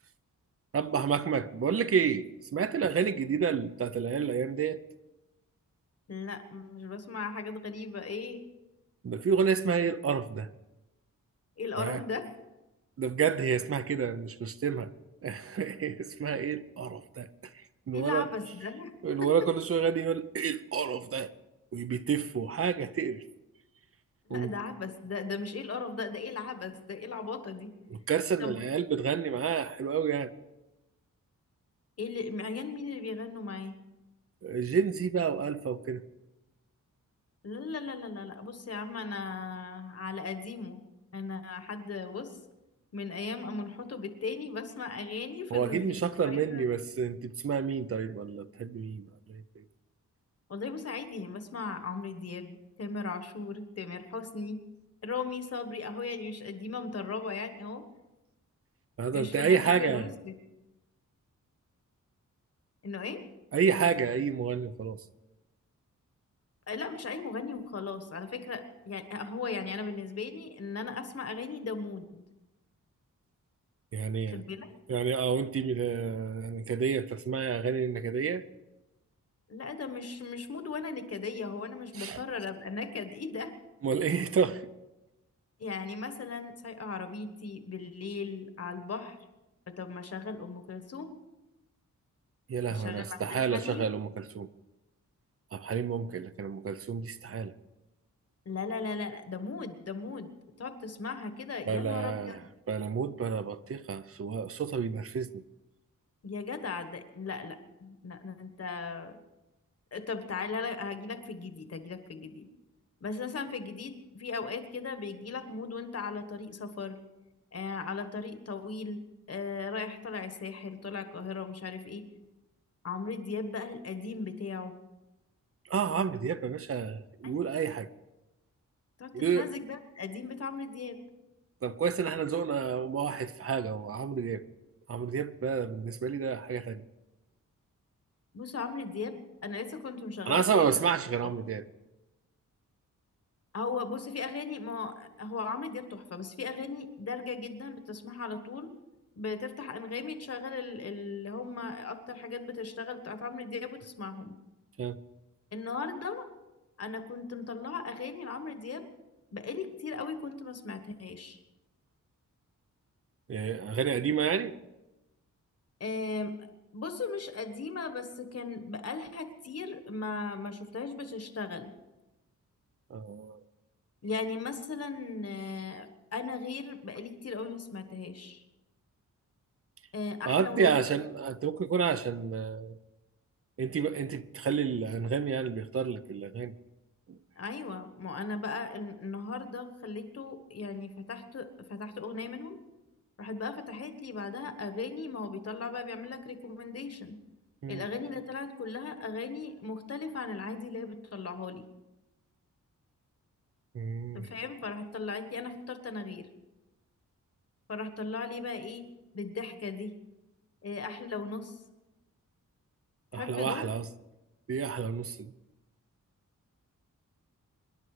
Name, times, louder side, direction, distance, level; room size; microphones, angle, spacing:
voice 1, 0.7-2.2 2.5-4.8 9.0-10.5 11.8-12.0 13.0-14.9 15.2-18.3 19.0-21.3 21.7-23.2 24.3-24.5 27.9-30.3 34.4-36.0 45.5-49.6 59.0-60.0 63.5-65.0 73.9-74.4 74.9-78.4 81.9-82.2 83.8-84.6 92.5-94.5 95.5-97.5 101.6-102.4 102.7-105.4 125.7-127.9 129.1-129.5 131.6-134.4 134.9-136.8 140.3-141.6 154.8-155.0 163.3-164.5 172.9-173.4 180.3-182.8 183.6-186.5 187.1-187.2 197.6-197.8 203.7-204.3 213.1-213.9 214.5-215.3, right 6 dB, 45° right, 0.7 m, -30 dB
voice 2, 6.1-8.4 11.6-12.3 17.9-18.9 19.2-19.3 24.3-27.7 28.4-28.6 32.0-33.7 37.4-40.8 41.1-42.4 42.9-46.0 46.2-46.6 50.5-54.6 55.0-57.8 59.1-60.3 62.8-63.2 66.7-72.2 74.3-74.7 79.5-83.5 85.6-89.2 89.7-91.2 92.7-93.9 98.4-100.3 100.6-102.4 106.2-109.2 109.9-112.5 113.0-117.0 117.5-119.0 119.3-122.0 122.8-124.7 127.2-127.4 129.0-131.0 138.3-140.7 141.2-141.3 143.5-148.7 149.2-154.4 155.5-156.3 156.8-158.9 159.3-161.4 165.8-166.3 166.7-171.7 174.0-178.4 179.9-180.7 187.4-192.6 193.2-197.2 197.7-201.6 204.1-206.3 207.7-208.9 209.1-209.9 210.6-211.6 213.1-213.7, left 4 dB, 50° left, 1.4 m, -37 dB
26.0 x 11.0 x 4.9 m
wide cardioid pair, 170°, 31 cm